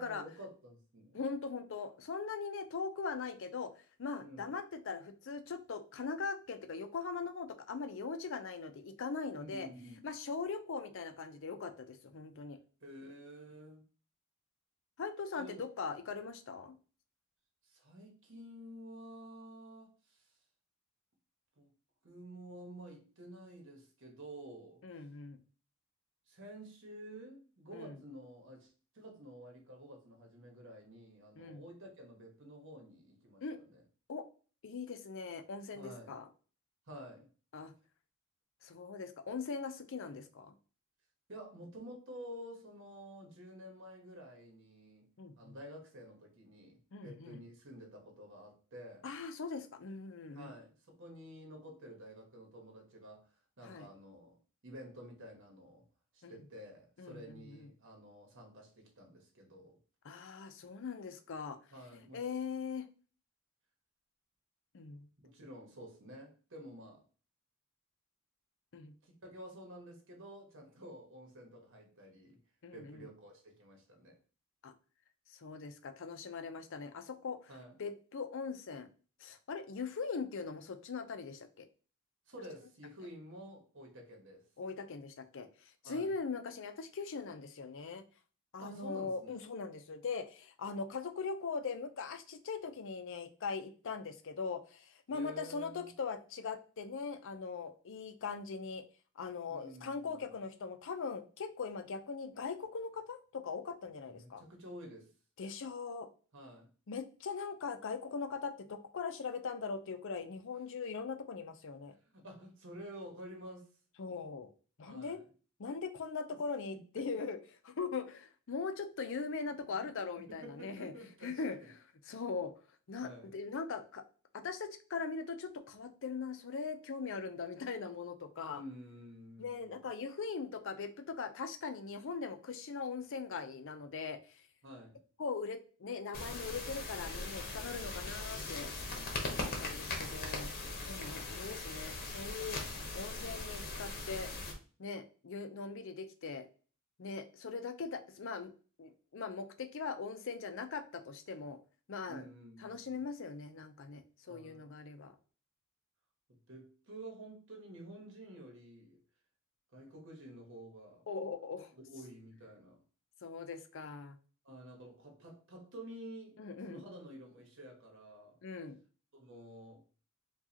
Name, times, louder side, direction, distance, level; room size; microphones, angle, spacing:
voice 1, 0.0-1.2 4.2-4.5 9.4-10.1 12.8-13.8 15.4-15.6 17.7-19.9 21.6-21.7 22.0-24.8 26.3-33.8 35.7-36.1 36.9-37.3 41.3-45.1 45.4-49.1 50.3-53.2 53.6-54.4 54.6-55.8 56.1-59.8 61.7-62.2 65.2-67.0 69.0-72.4 72.7-74.2 77.5-77.8 82.3-84.4 85.8-86.1 88.6-89.4 95.1-95.9 99.5-100.3 104.1-105.1 106.3-106.7 112.0-113.7 114.8-115.2 116.3-116.4 116.7-117.1 119.1-121.7 122.1-122.2 123.0-123.4 128.5-129.8 134.6-135.0 138.9-139.9 152.1-153.1 154.3-154.7 156.5-159.0 159.7-161.0 161.8-162.8 164.4-166.4 166.7-168.4 169.1-169.8, equal, 60° right, 1.2 m, -51 dB
voice 2, 1.1-3.7 4.0-9.7 10.0-12.6 15.0-16.8 24.8-25.4 27.7-28.0 31.4-31.6 33.4-33.6 34.1-34.3 34.6-36.3 37.5-37.7 38.6-40.5 45.2-45.6 46.9-47.4 49.0-50.5 53.6-53.9 56.2-56.4 57.0-57.7 60.0-61.6 62.1-62.8 64.7-65.1 68.7-68.9 72.6-73.1 74.6-74.7 75.4-77.5 77.8-78.9 79.2-81.7 84.6-85.5 85.8-88.0 88.5-98.8 99.2-104.4 105.4-106.1 106.9-111.9 114.0-114.5 114.8-115.2 115.6-117.4 117.6-120.9 121.2-122.5 122.9-124.0 124.3-128.6 129.4-134.2 135.2-138.7 139.3-140.5 140.9-142.6 142.9-144.3 144.8-146.5 147.0-148.5 148.8-151.6 151.9-152.2 152.6-155.1 161.1-161.7 163.2-164.2 166.4-166.8 168.4-168.8, left 5 dB, 65° left, 0.5 m, -40 dB
sound 1, 136.1-144.5, left 2 dB, 45° left, 0.9 m, -40 dB
4.7 x 2.4 x 2.8 m
head